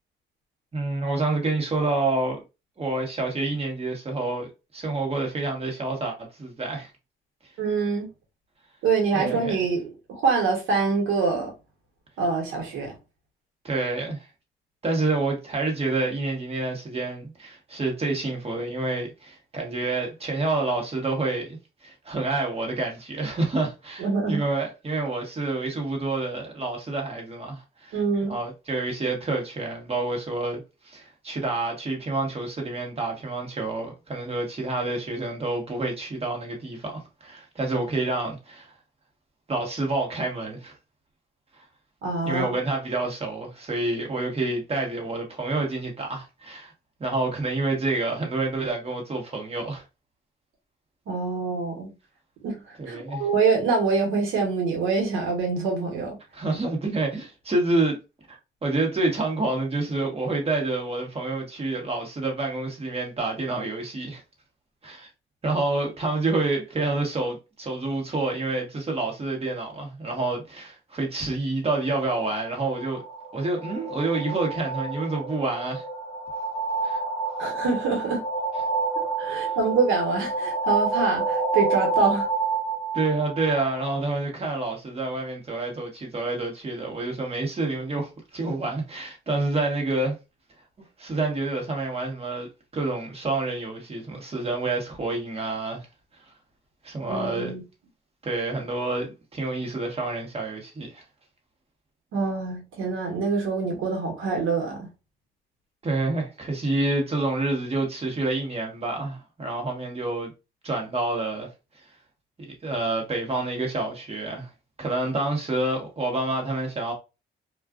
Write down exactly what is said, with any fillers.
嗯，我上次跟你说到，我小学一年级的时候，生活过得非常的潇洒自在。嗯，对，你还说对你换了三个呃小学。对，但是我还是觉得一年级那段时间是最幸福的，因为感觉全校的老师都会很爱我的感觉，因为因为我是为数不多的老师的孩子嘛，然嗯后就有一些特权，包括说去打去乒乓球室里面打乒乓球，可能说其他的学生都不会去到那个地方，但是我可以让老师帮我开门，因为我啊跟他比较熟，所以我就可以带着我的朋友进去打。然后可能因为这个，很多人都想跟我做朋友。哦，对，我也那我也会羡慕你，我也想要跟你做朋友。对，甚至我觉得最猖狂的就是我会带着我的朋友去老师的办公室里面打电脑游戏，然后他们就会非常的手手足无措，因为这是老师的电脑嘛，然后会迟疑到底要不要玩，然后我就我就嗯，我就疑惑的看他们，你们怎么不玩啊？他们不敢玩，他们怕被抓到。对呀，对呀，然后他们就看着老师在外面走来走去，走来走去的，我就说没事，你们就就玩。当时在那个四三九九上面玩什么各种双人游戏，什么死神 V S 火影啊，什么嗯对，很多挺有意思的双人小游戏。啊，天呐，那个时候你过得好快乐啊！对，可惜这种日子就持续了一年吧，然后后面就转到了一呃北方的一个小学，可能当时我爸妈他们想要。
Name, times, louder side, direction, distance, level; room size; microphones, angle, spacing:
voice 1, 0.7-2.4 2.8-4.5 4.7-6.9 9.1-9.6 13.6-14.3 14.8-28.0 28.3-38.7 39.5-40.7 41.6-41.7 42.2-46.7 47.0-49.8 52.8-53.2 56.3-58.0 58.3-64.2 64.8-65.1 65.4-73.0 73.3-75.8 76.8-77.0 79.3-79.6 82.9-90.1 91.0-92.5 92.7-95.9 96.8-97.5 98.2-101.0 105.8-110.3 110.6-111.5 112.6-114.5 114.8-116.9, right 2 dB, 30° right, 1.1 m, -28 dB
voice 2, 7.6-8.1 8.8-11.5 12.2-12.9 24.0-24.4 27.9-28.3 42.0-42.6 51.1-51.9 52.4-52.6 52.9-56.2 77.4-78.2 79.2-82.3 97.1-97.6 102.1-104.9, right 4 dB, 85° right, 1.1 m, -25 dB
sound 1, 72.4-84.0, right 4 dB, 65° left, 0.8 m, -29 dB
2.4 x 2.3 x 2.3 m
cardioid pair, 90°, 20 cm